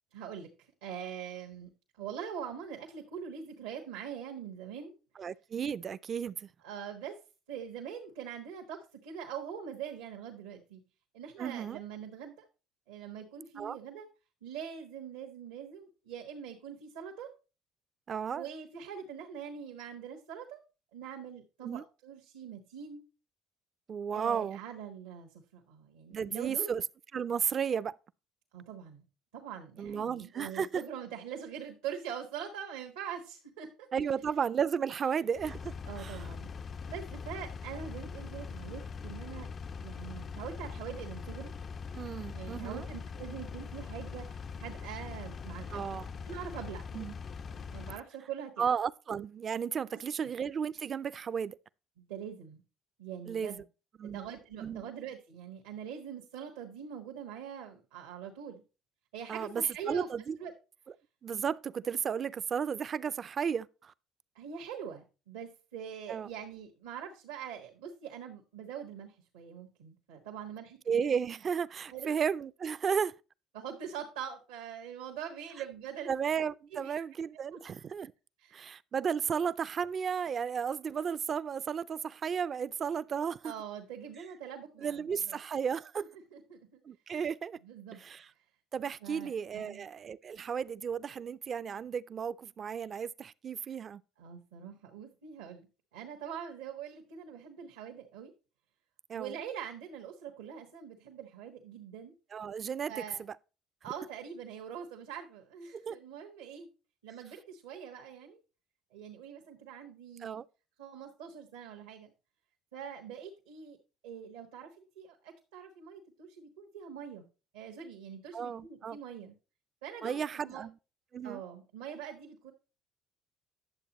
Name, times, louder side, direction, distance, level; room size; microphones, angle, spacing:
voice 1, 0.1-1.7 2.0-4.9 6.6-7.2 7.5-10.8 11.1-12.5 12.9-14.1 14.4-17.3 18.3-20.6 20.9-23.0 24.1-26.8 28.5-29.0 29.3-33.9 35.8-36.5 36.9-39.5 39.8-41.5 42.0-45.8 46.2-46.9 47.5-48.6 49.9-50.0 52.0-52.6 53.0-53.7 54.0-58.6 59.1-60.1 60.4-60.5 64.3-70.8 71.9-72.2 73.5-76.1 76.7-76.9 77.5-77.6 78.4-78.7 83.4-85.4 86.0-86.6 87.6-88.0 89.0-89.9 94.2-95.7 95.9-98.3 99.1-102.1 102.9-103.2 103.8-106.7 107.0-108.4 108.9-110.4 110.8-112.1 112.7-113.8 114.0-117.3 117.5-119.4 119.8-120.6 121.2-122.5, right 8 dB, 90° right, 1.3 m, -43 dB
voice 2, 5.2-6.5 11.4-11.8 13.6-13.8 18.1-18.5 21.6-21.8 23.9-24.6 26.1-26.8 27.1-27.9 29.8-30.8 33.9-36.2 41.9-42.8 45.7-46.1 46.9-47.1 48.6-51.6 53.3-53.6 54.0-54.2 54.6-54.9 59.3-60.4 61.2-63.9 66.1-66.3 70.9-73.1 76.1-78.1 78.5-83.5 84.8-86.1 86.9-87.6 88.0-88.3 88.7-94.0 99.1-99.3 102.3-103.3 105.7-106.0 110.2-110.5 118.3-119.0 120.0-120.8 121.1-121.4, right 7 dB, 45° right, 0.4 m, -34 dB
Engine, 35.3-48.0, left 5 dB, 40° left, 0.4 m, -42 dB
10.5 x 7.2 x 3.0 m
supercardioid pair, 75°, 0 cm